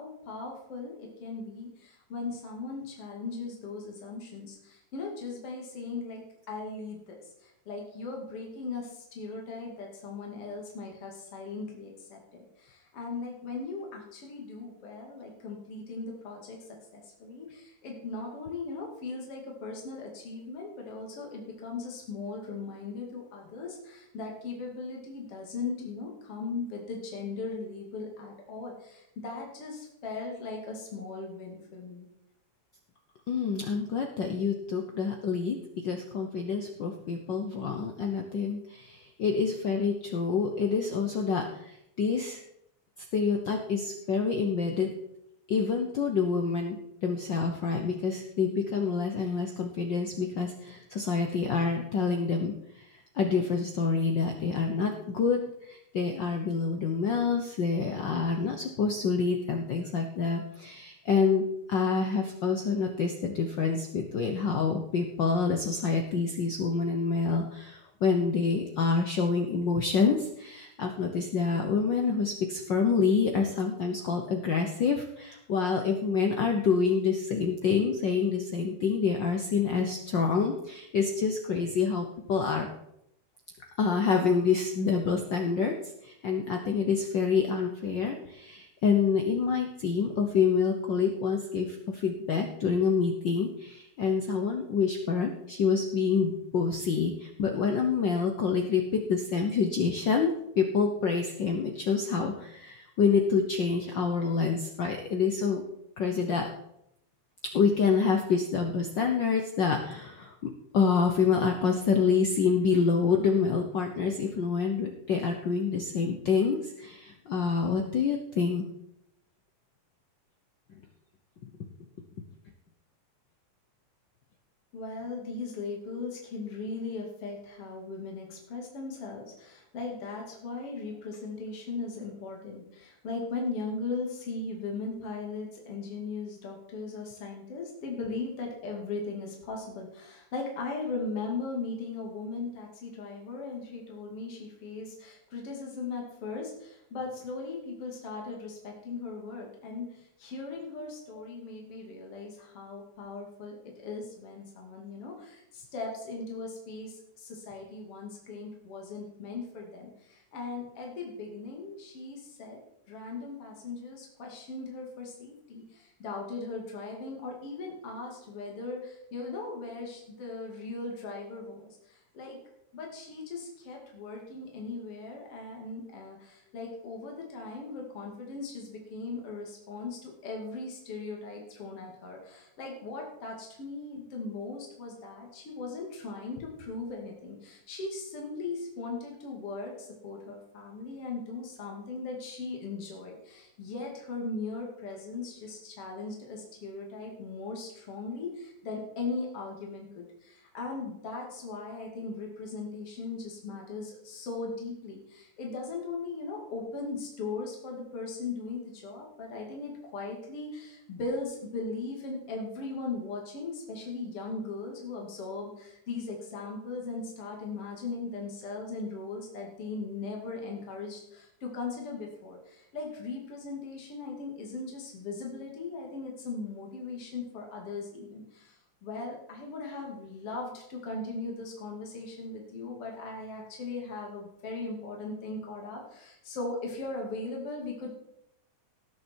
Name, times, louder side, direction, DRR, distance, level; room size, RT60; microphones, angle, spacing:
voice 1, 0.0-16.6 16.9-32.1 124.7-162.6 162.9-172.4 172.7-228.5 228.8-237.9, left 3 dB, 55° left, 0 dB, 3.2 m, -38 dB
voice 2, 33.3-42.4 43.1-44.9 45.5-55.4 55.7-61.4 61.7-82.7 83.8-85.7 86.0-105.6 106.0-106.5 107.5-110.3 110.7-118.6, left 5 dB, 75° left, 4 dB, 1.0 m, -27 dB
18.5 x 6.6 x 4.5 m, 0.79 s
omnidirectional pair, 3.3 m